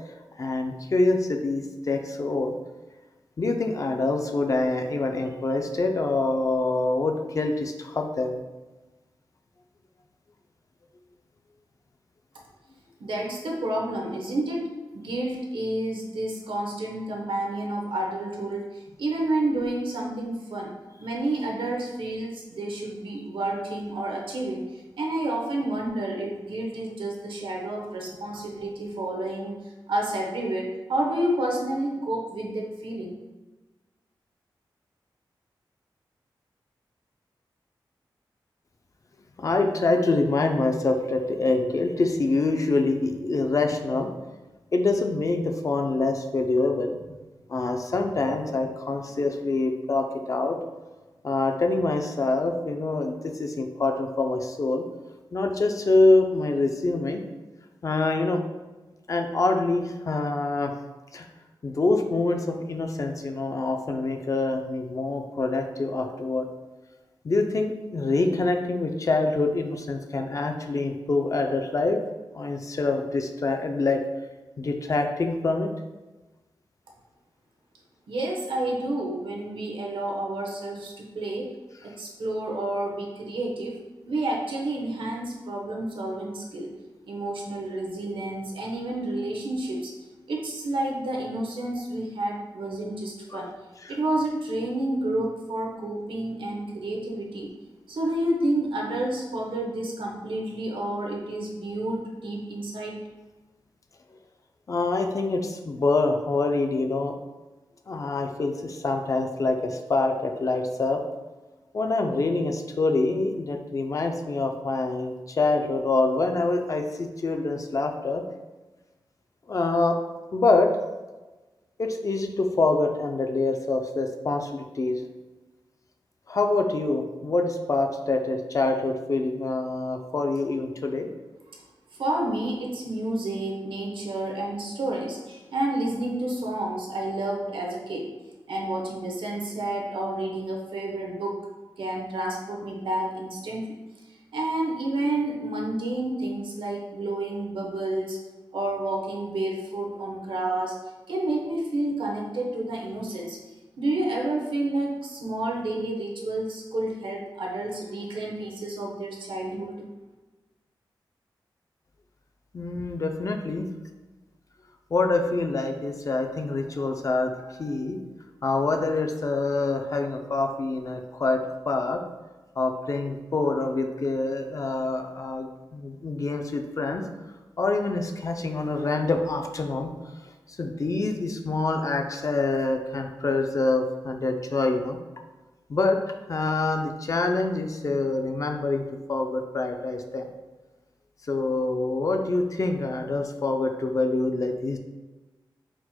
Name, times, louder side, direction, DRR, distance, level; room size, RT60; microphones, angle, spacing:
voice 1, 0.4-2.6 3.4-8.4 39.4-44.1 44.7-47.2 47.5-50.6 51.2-54.8 55.3-57.2 57.8-58.4 59.1-60.7 61.1-61.3 61.6-66.5 67.2-72.0 72.3-74.0 74.6-75.7 93.3-93.5 93.8-94.0 104.7-107.1 107.9-111.0 111.7-118.2 119.5-120.0 120.3-120.7 121.8-125.0 126.3-131.1 162.5-163.7 164.9-168.0 168.4-172.0 172.6-177.0 177.6-179.9 180.5-185.0 185.7-186.0 186.3-190.3 191.3-194.8, left 3 dB, 40° left, 5 dB, 0.4 m, -25 dB
voice 2, 13.0-14.7 14.9-20.7 21.0-29.5 29.9-33.1 78.1-81.5 81.8-83.8 84.1-86.7 87.1-89.9 90.3-93.5 93.9-97.5 97.9-103.0 131.5-131.6 131.9-138.1 138.5-141.4 141.8-143.7 144.3-148.2 148.5-150.7 151.1-153.4 153.8-159.7, right 1 dB, 80° right, -1 dB, 0.9 m, -30 dB
4.3 x 2.1 x 4.2 m, 1.2 s
wide cardioid pair, 135°, 8 cm